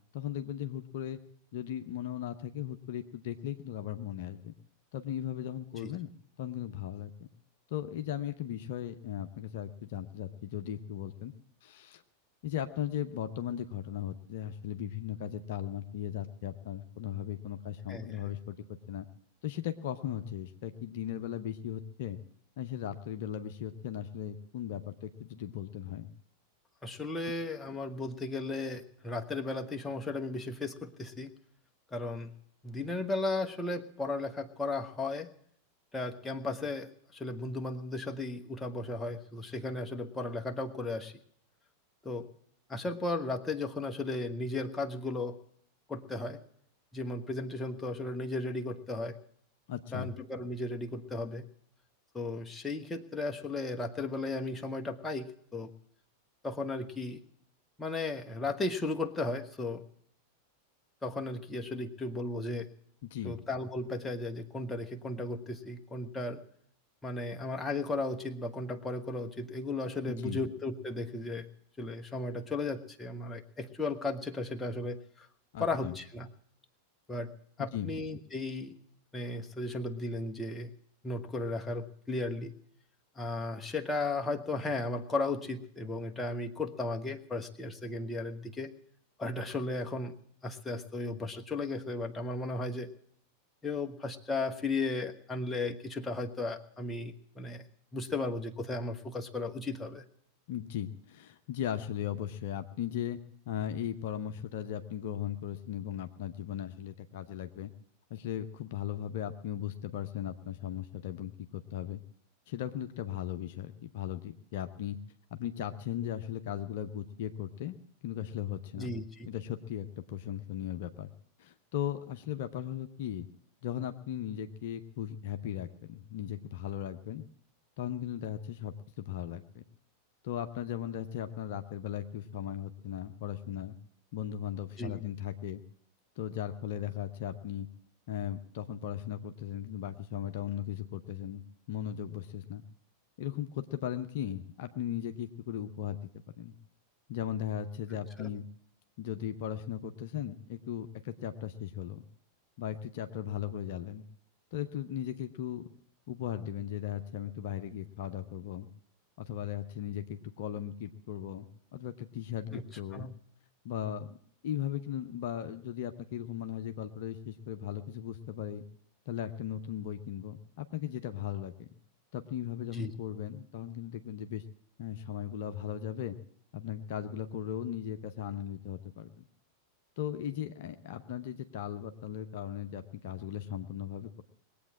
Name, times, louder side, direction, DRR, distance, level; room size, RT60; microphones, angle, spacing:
voice 1, 0.1-1.2 1.5-4.5 4.9-6.1 6.4-7.3 7.7-11.3 11.6-12.0 12.4-19.1 19.4-22.2 22.6-26.1 49.7-50.1 63.0-63.3 70.1-70.4 75.5-75.9 77.7-77.9 100.5-103.2 103.5-107.7 108.1-112.0 112.5-115.0 115.3-117.7 118.0-118.9 119.3-121.1 121.4-123.3 123.6-127.2 127.8-129.6 130.2-133.7 134.1-135.6 136.2-137.7 138.1-141.4 141.7-142.6 143.2-146.0 146.4-146.5 147.1-148.4 149.0-152.0 152.6-154.0 154.5-155.6 156.1-158.7 159.2-163.1 163.6-164.2 164.4-168.6 169.1-171.7 172.1-174.4 174.8-176.2 176.5-179.2 180.0-184.2, left 10 dB, 55° left, 8 dB, 0.9 m, -37 dB
voice 2, 26.8-31.3 31.9-32.3 32.6-35.3 35.9-41.1 42.0-42.3 42.7-45.4 45.9-46.4 46.9-49.2 49.9-51.5 52.1-55.7 56.4-57.2 57.8-59.8 61.0-62.7 63.2-66.4 67.0-71.5 71.8-75.3 75.6-76.3 77.1-77.3 77.6-78.8 79.1-80.7 81.0-82.5 83.2-88.7 89.2-90.1 90.4-92.9 93.6-97.6 97.9-100.0 118.8-119.3 134.8-135.0 148.2-148.3 162.5-162.6 162.9-163.1 172.7-172.9, left 2 dB, 10° left, 5 dB, 1.3 m, -35 dB
21.0 x 8.6 x 7.2 m, 0.67 s
figure-of-eight pair, 90°, 0 cm